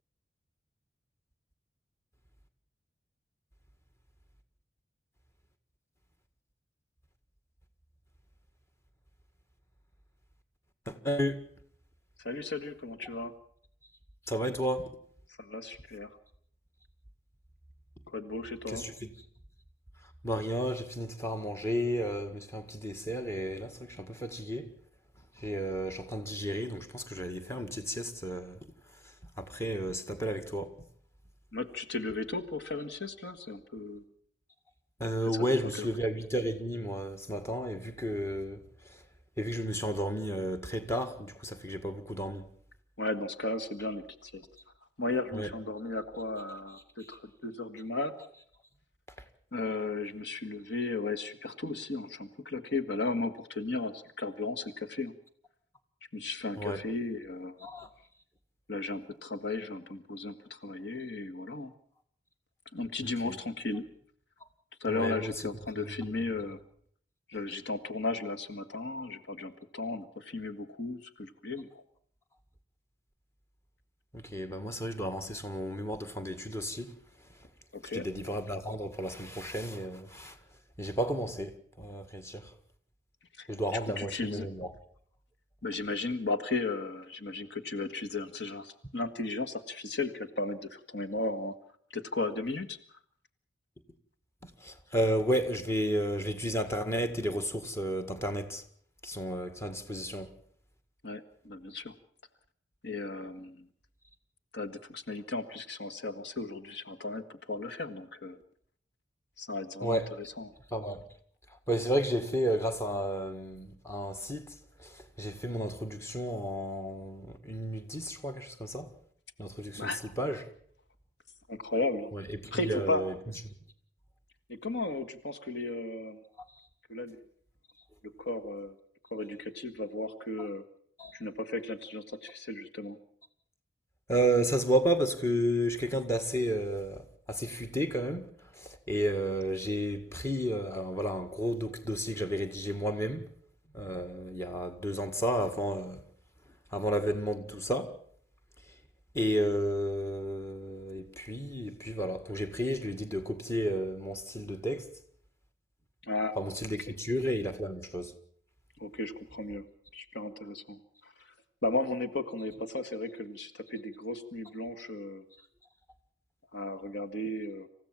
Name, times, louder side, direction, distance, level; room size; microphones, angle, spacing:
voice 1, 10.9-11.4 14.3-14.9 18.7-19.1 20.2-24.7 25.4-28.7 29.0-30.7 35.0-39.0 39.4-42.4 45.3-45.5 47.0-47.2 56.6-56.8 57.6-57.9 63.0-63.4 64.9-65.5 65.8-66.2 74.1-76.9 77.4-77.5 77.9-80.4 80.8-82.5 83.5-84.7 94.4-98.6 99.0-100.3 109.8-110.2 110.7-111.0 111.5-118.9 119.4-120.5 122.1-123.1 126.5-126.7 131.0-131.1 134.1-143.3 143.7-146.0 146.7-148.0 149.1-154.9 156.4-158.1, equal, 15° left, 1.9 m, -32 dB
voice 2, 12.2-13.3 15.4-16.2 18.1-18.8 31.5-34.0 35.3-35.4 35.8-35.9 43.0-44.5 45.0-48.1 49.5-55.1 56.1-57.6 58.7-61.7 62.7-63.8 64.8-66.6 67.3-71.8 77.7-78.1 83.4-84.5 85.6-91.5 91.9-92.8 101.0-101.9 102.8-103.7 104.5-108.4 109.4-110.5 119.8-120.0 121.5-122.1 122.5-123.0 124.5-126.2 126.9-127.2 128.2-128.7 129.1-130.6 131.1-133.0 156.0-156.4 158.8-159.7 159.9-161.1 161.6-165.2 166.5-167.7, left 2 dB, 65° left, 1.7 m, -35 dB
27.5 x 15.5 x 7.4 m
head